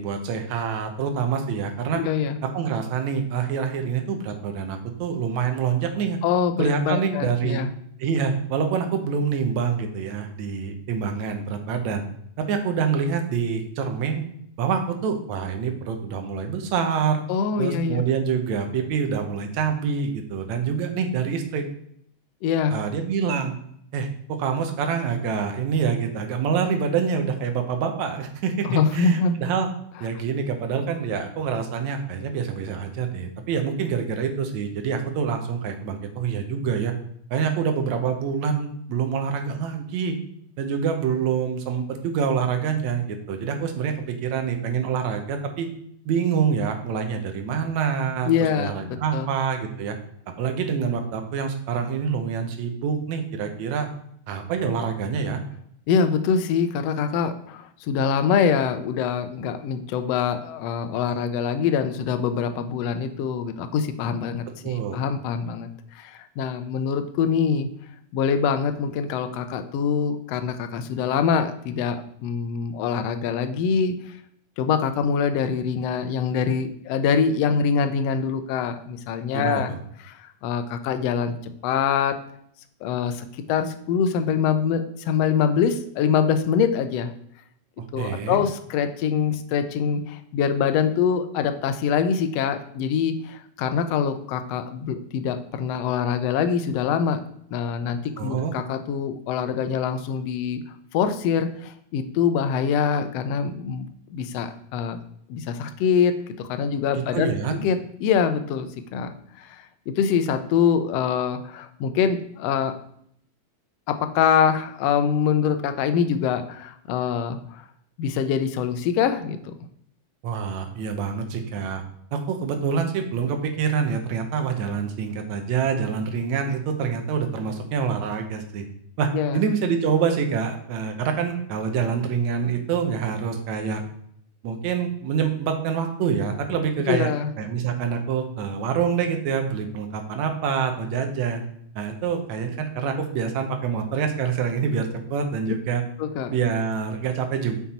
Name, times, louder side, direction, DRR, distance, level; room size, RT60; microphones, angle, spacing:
voice 1, 0.0-2.0 2.5-6.2 6.6-7.6 8.0-12.0 12.4-14.2 14.6-17.2 17.6-21.7 22.7-23.6 23.9-28.7 28.9-29.7 30.0-36.9 37.3-40.2 40.6-45.7 46.1-50.0 50.4-53.9 54.3-55.4 64.6-65.0 79.3-79.8 87.8-88.4 98.2-98.5 106.9-107.6 120.2-121.8 122.1-128.7 129.0-133.8 134.4-137.1 137.4-141.4 141.8-145.8 146.3-147.6, right 6 dB, 70° right, 5 dB, 2.1 m, -26 dB
voice 2, 1.9-2.4 6.2-7.7 17.3-18.0 22.4-22.8 28.6-29.4 48.2-49.3 55.9-67.7 68.1-74.2 74.6-79.7 80.0-81.4 81.6-82.2 82.8-87.1 87.9-97.2 97.5-100.6 100.9-105.0 105.3-109.1 109.4-112.7 113.9-117.6 118.0-119.5 129.1-129.4 136.9-137.3 146.0-146.3, left 7 dB, 90° left, 8 dB, 1.4 m, -24 dB
5.9 x 5.7 x 4.2 m, 0.68 s
omnidirectional pair, 3.6 m